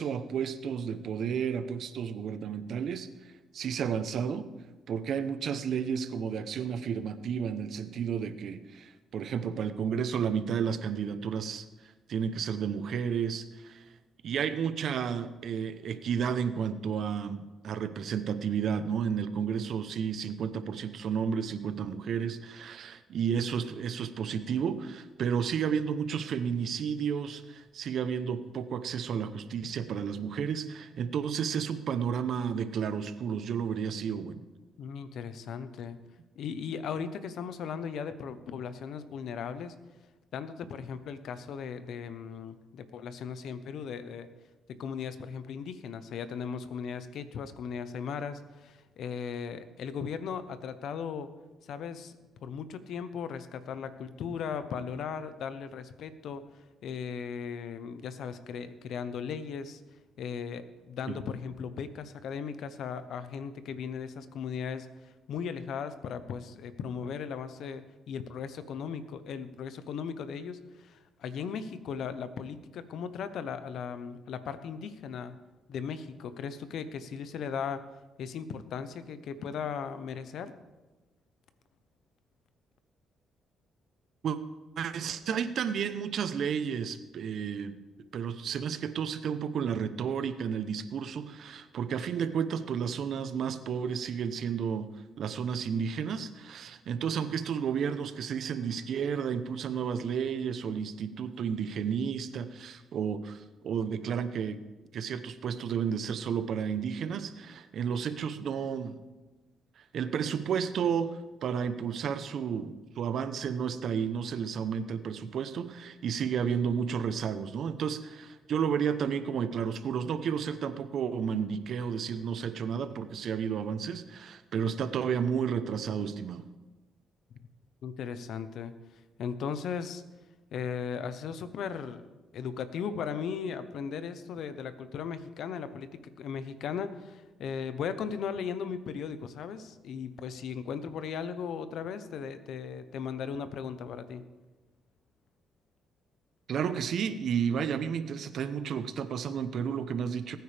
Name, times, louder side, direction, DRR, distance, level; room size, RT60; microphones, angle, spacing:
voice 1, 0.0-3.1 3.5-4.5 4.9-11.7 12.1-13.8 14.2-34.4 61.1-61.2 84.2-84.4 84.8-87.8 88.1-94.9 95.2-104.6 104.9-109.0 109.9-126.5 146.5-150.4, right 7 dB, 65° right, 11 dB, 0.8 m, -32 dB
voice 2, 34.8-36.0 36.4-39.7 40.3-44.3 44.7-51.3 51.6-52.1 52.4-56.4 56.8-59.8 60.2-75.4 75.7-77.8 78.2-80.5 127.8-128.7 129.2-130.0 130.5-132.1 132.3-144.3, left 6 dB, 75° left, 12 dB, 0.9 m, -37 dB
20.0 x 9.3 x 3.4 m, 1.2 s
cardioid pair, 90°, 0 cm